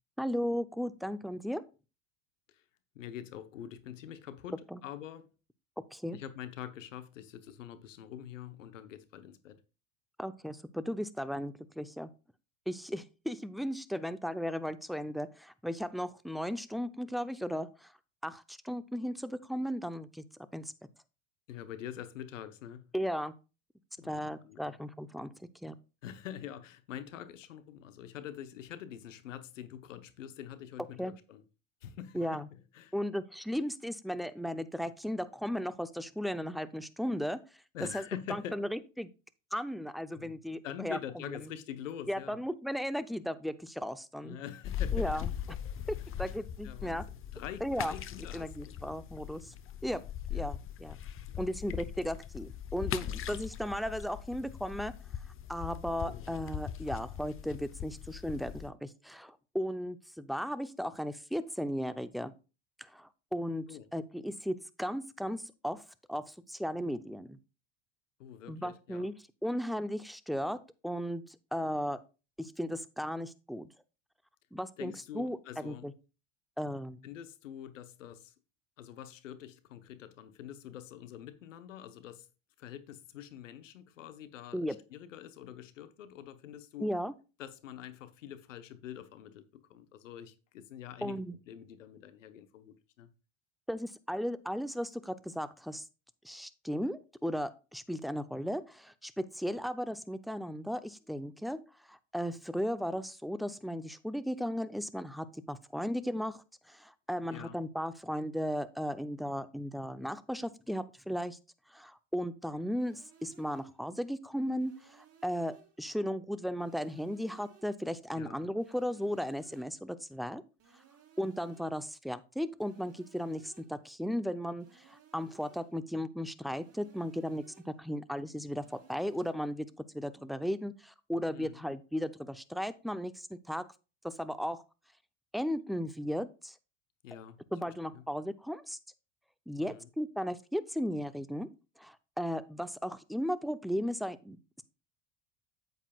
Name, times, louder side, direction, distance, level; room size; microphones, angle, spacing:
voice 1, 0.2-1.7 4.7-4.8 5.9-6.2 10.2-12.1 12.7-17.9 18.2-20.2 20.5-20.7 22.9-23.3 24.0-25.3 25.6-25.8 31.0-31.1 32.1-32.5 32.9-37.4 37.8-39.1 39.5-41.5 42.1-44.4 44.9-45.3 46.2-47.1 47.6-47.9 48.3-49.5 49.8-51.0 51.4-55.0 55.5-62.3 62.8-63.7 63.9-65.8 66.1-67.4 68.5-69.1 69.4-72.0 72.4-73.7 74.5-75.9 76.6-77.0 84.5-84.8 86.8-87.1 91.0-91.3 93.7-95.8 96.2-101.6 101.9-111.4 111.7-120.4 121.2-133.7 134.0-134.6 135.3-136.5 137.5-138.8 139.5-141.5 141.8-144.6, equal, ahead, 0.6 m, -36 dB
voice 2, 2.9-5.3 6.1-9.6 21.5-22.9 24.0-24.8 26.0-31.4 31.8-32.3 32.7-32.9 37.7-38.6 40.2-40.4 40.6-42.4 44.2-45.1 46.2-46.3 46.6-47.0 47.3-48.8 50.3-50.5 51.3-51.5 63.7-63.9 68.2-69.1 74.8-75.9 77.0-78.3 78.8-82.3 82.6-84.6 84.9-86.9 87.4-93.1 107.3-107.6 118.1-118.4 131.3-131.6 137.0-138.0 139.6-139.9, left 10 dB, 90° left, 1.0 m, -45 dB
sound 1, 44.6-58.7, left 9 dB, 35° left, 0.8 m, -40 dB
sound 2, 112.8-113.9 114.6-115.9 116.6-117.9 118.6-119.9 120.6-121.9 122.6-123.9 124.6-125.9 126.6-127.9 128.6-129.3, right 8 dB, 40° right, 4.3 m, -61 dB
8.7 x 8.3 x 2.4 m
hypercardioid pair, 85°, 37 cm